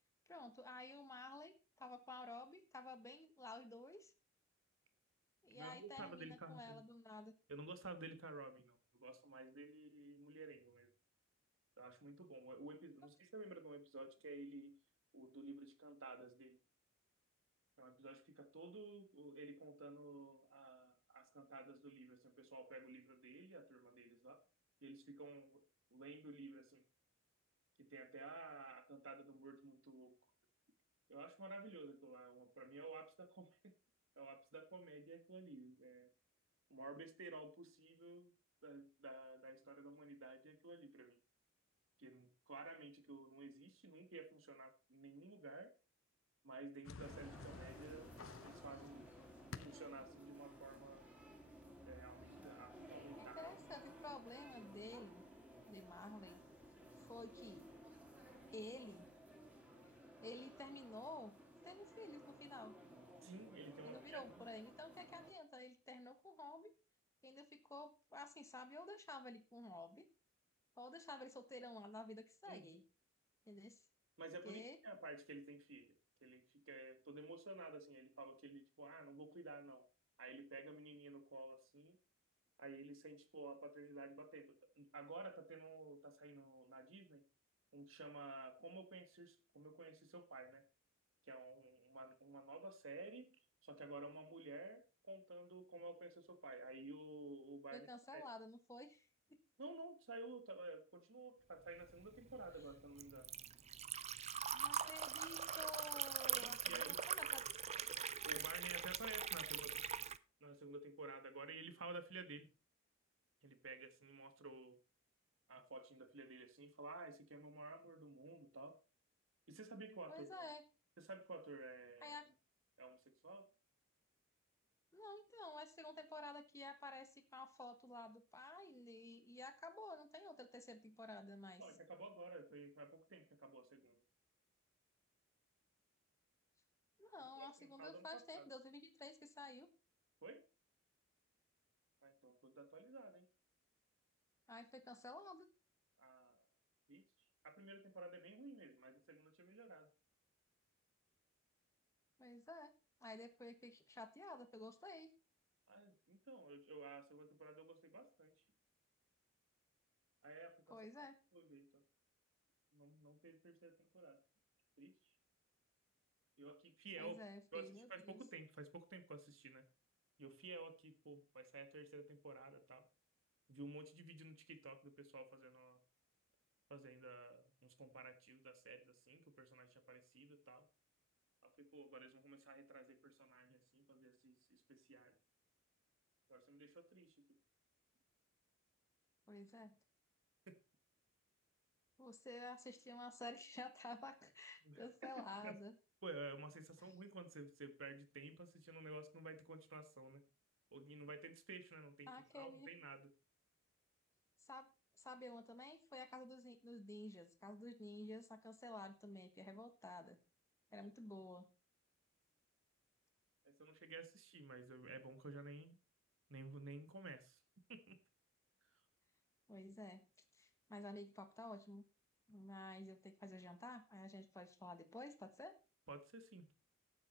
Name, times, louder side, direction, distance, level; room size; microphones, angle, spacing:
voice 1, 0.3-4.1 5.4-7.3 53.2-55.2 55.7-56.4 57.0-57.7 58.5-59.0 60.2-61.4 61.6-62.8 63.8-66.7 67.2-70.0 70.8-72.8 73.5-73.8 74.4-74.8 97.7-99.1 104.5-107.4 120.1-120.6 122.0-122.2 124.9-131.6 137.0-139.7 144.5-145.5 152.2-152.7 153.0-155.1 160.7-161.1 167.0-168.2 189.3-189.7 192.0-195.7 202.1-202.7 204.5-204.7 205.0-210.2 210.7-211.5 219.5-220.0 220.3-221.8 222.3-225.6, left 2 dB, 15° left, 1.3 m, -53 dB
voice 2, 5.5-6.8 7.5-10.9 11.8-14.8 15.1-16.6 17.8-24.4 24.8-25.6 25.9-26.8 27.8-30.2 31.1-33.7 34.2-36.1 36.7-38.3 38.6-41.2 42.0-45.7 46.4-48.1 48.4-49.1 49.6-51.0 51.8-53.5 63.2-64.4 72.5-72.8 74.2-75.9 76.2-79.9 80.2-82.0 82.6-87.2 87.7-90.6 91.2-93.4 93.6-98.3 99.6-103.3 106.3-107.0 108.2-109.9 110.4-112.5 113.4-114.8 115.5-118.8 119.5-120.4 121.0-122.2 122.8-123.5 131.6-134.0 137.2-138.5 140.2-140.4 142.0-143.3 146.0-146.5 146.9-147.0 147.4-149.9 155.7-158.3 160.2-160.8 161.3-161.8 162.7-164.2 164.8-164.9 166.4-167.2 167.5-169.6 170.2-172.9 173.5-175.8 176.7-180.7 181.4-185.1 186.3-187.3 190.5-190.6 194.6-195.6 196.0-200.2 200.7-202.1 202.4-203.1 210.7-210.9 213.5-215.7 216.3-217.4 217.7-218.0 225.9-226.5, right 3 dB, 70° right, 1.6 m, -54 dB
sound 1, 46.8-50.1, left 4 dB, 75° left, 0.9 m, -54 dB
sound 2, 47.0-65.3, equal, 5° right, 3.3 m, -59 dB
Liquid, 101.9-110.2, right 8 dB, 30° right, 0.6 m, -43 dB
12.0 x 9.4 x 4.2 m
head